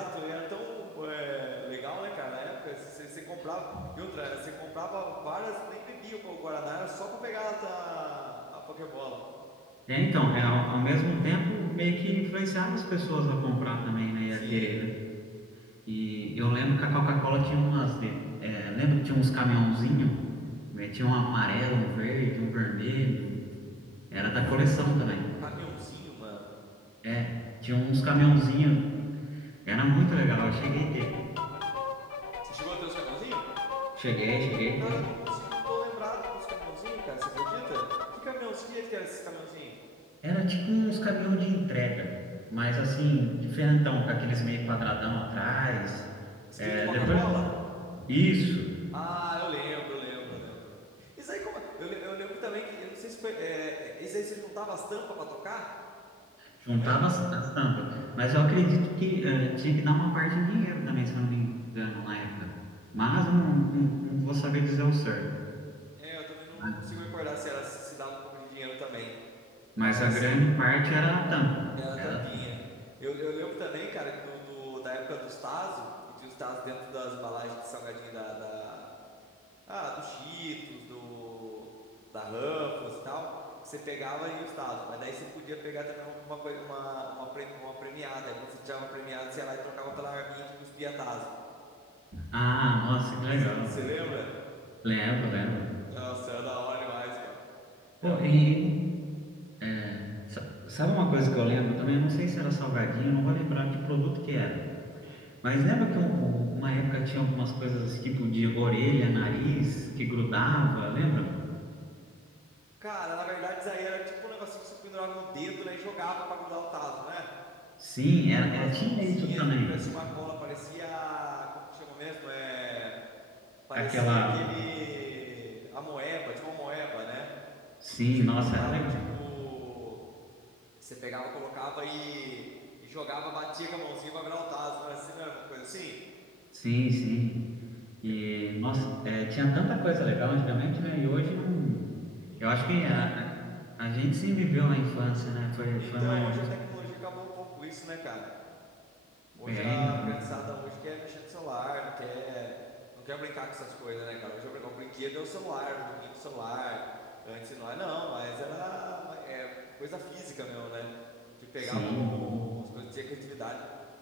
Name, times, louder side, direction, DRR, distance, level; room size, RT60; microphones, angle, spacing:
voice 1, 0.0-9.2 10.9-11.3 14.3-14.7 25.4-26.6 32.4-33.4 34.8-39.8 46.5-47.5 48.9-55.7 56.7-57.0 66.0-69.1 69.8-70.2 71.8-72.6 73.0-75.9 76.2-78.9 79.7-81.7 82.1-83.3 83.6-91.3 93.4-94.3 95.9-97.4 98.0-98.3 105.0-105.2 112.8-117.3 118.4-119.4 119.7-123.0 123.7-127.3 128.3-130.0 130.8-132.5 132.8-136.0 138.1-138.2 142.3-143.1 145.8-148.2 149.4-152.5 153.0-159.5 159.8-160.9 161.5-163.6, right 1 dB, 15° right, -1 dB, 0.6 m, -38 dB
voice 2, 9.9-14.9 15.9-20.2 20.7-23.4 24.1-25.3 27.0-27.4 27.6-28.9 29.3-31.1 34.0-35.0 40.2-42.1 42.5-46.0 46.6-47.3 48.1-48.7 56.4-62.5 62.9-65.3 66.6-66.8 69.8-71.7 72.0-72.2 92.1-93.8 94.8-95.7 98.0-98.8 99.6-104.6 105.1-111.3 117.8-119.7 123.7-124.4 127.8-129.0 136.5-137.4 138.0-141.8 142.4-143.3 143.8-146.4 149.5-150.2 161.6-162.4, right 1 dB, 55° right, -1 dB, 1.4 m, -27 dB
sound 1, 30.4-38.2, left 5 dB, 80° left, 0.4 m, -36 dB
13.5 x 8.3 x 2.9 m, 2.4 s
head